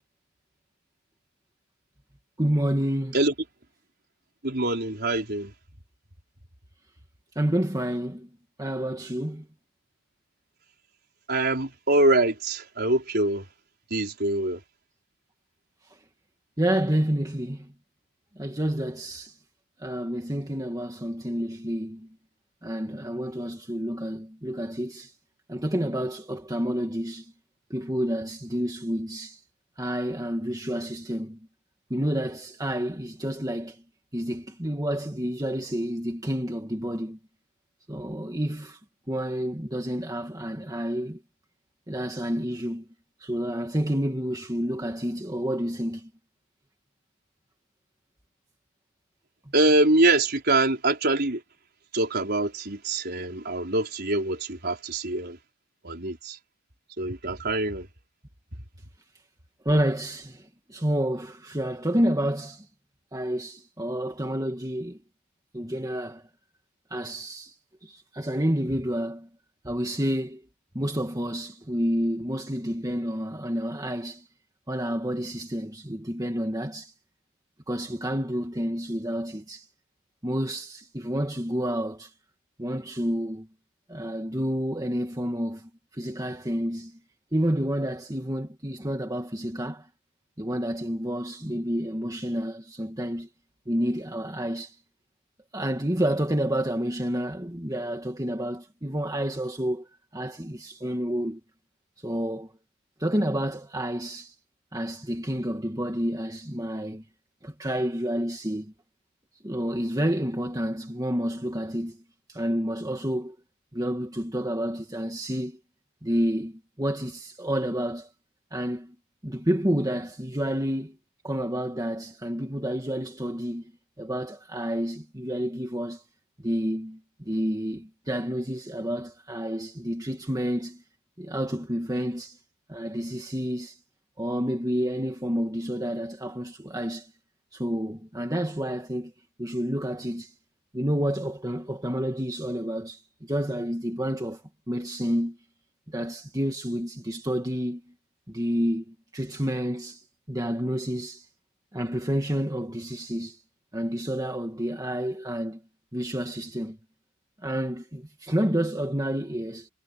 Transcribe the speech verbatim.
Good morning. Hello, good morning. How you doing? I'm doing fine. How about you? I am all right. I hope your day is going well. Yeah, definitely. I just that I've been thinking about something lately, and I want us to look at look at it. I'm talking about ophthalmologists, people that deals with eye and visual system. We know that eye is just like is the what they usually say is the king of the body. So if one doesn't have an eye, that's an issue. So I'm thinking maybe we should look at it, or what do you think? Um, yes, we can actually talk about it. Um, I would love to hear what you have to say on on it. So you can carry on. All right. So if you are talking about eyes or ophthalmology in general, as as an individual, I will say most of us we mostly depend on, on our eyes, all our body systems. We depend on that because we can't do things without it. Most, if you want to go out, want to uh, do any form of physical things, even the one that even is not about physical, the one that involves maybe emotional, sometimes we need our eyes. And if you are talking about emotional, we are talking about even eyes also has its own role. So talking about eyes as the king of the body, as my tribe usually say, so it's very important. One must look at it, and we must also be able to talk about it and see the what it's all about. And the people that usually come about that, and people that usually study about eyes, usually give us the the diagnosis about eyes, the treatment, how to prevent uh, diseases, or maybe any form of disorder that happens to eyes. So, and that's why I think we should look at it. We know what ophthalm- ophthalmology is all about. Just that it's the branch of medicine that deals with the study, the treatment, diagnosis, and prevention of diseases and disorder of the eye and visual system. And it's not just ordinary ears.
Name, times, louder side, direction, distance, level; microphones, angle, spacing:
voice 1, 2.4-3.1 7.4-8.3 8.6-9.5 15.9-16.0 16.6-17.7 18.4-19.4 19.8-22.1 22.6-25.1 25.5-27.3 27.7-29.4 29.8-31.4 31.9-33.8 34.1-37.2 37.9-38.8 39.1-41.2 41.9-42.8 43.2-46.1 59.6-62.7 63.1-65.0 65.5-66.2 66.9-67.6 67.8-69.3 69.6-70.4 70.7-74.3 74.7-76.9 77.7-79.7 80.2-82.1 82.6-83.5 83.9-87.0 87.3-89.9 90.4-93.3 93.7-94.8 95.5-101.4 102.0-102.5 103.0-104.3 104.7-107.0 107.4-108.7 109.4-112.0 112.3-113.4 113.7-115.6 116.0-118.1 118.5-119.0 119.2-121.0 121.2-123.6 124.0-126.0 126.4-130.8 131.2-132.4 132.7-133.8 134.2-137.1 137.5-139.1 139.4-140.3 140.7-144.4 144.7-145.4 145.9-147.8 148.3-151.3 151.7-153.4 153.7-155.6 155.9-156.8 157.4-159.7, equal, 15° right, 2.2 m, -29 dB
voice 2, 4.4-5.5 11.3-13.5 13.9-14.6 49.5-51.4 51.9-55.4 55.8-56.4 57.0-57.9, right 2 dB, 45° right, 4.9 m, -24 dB
head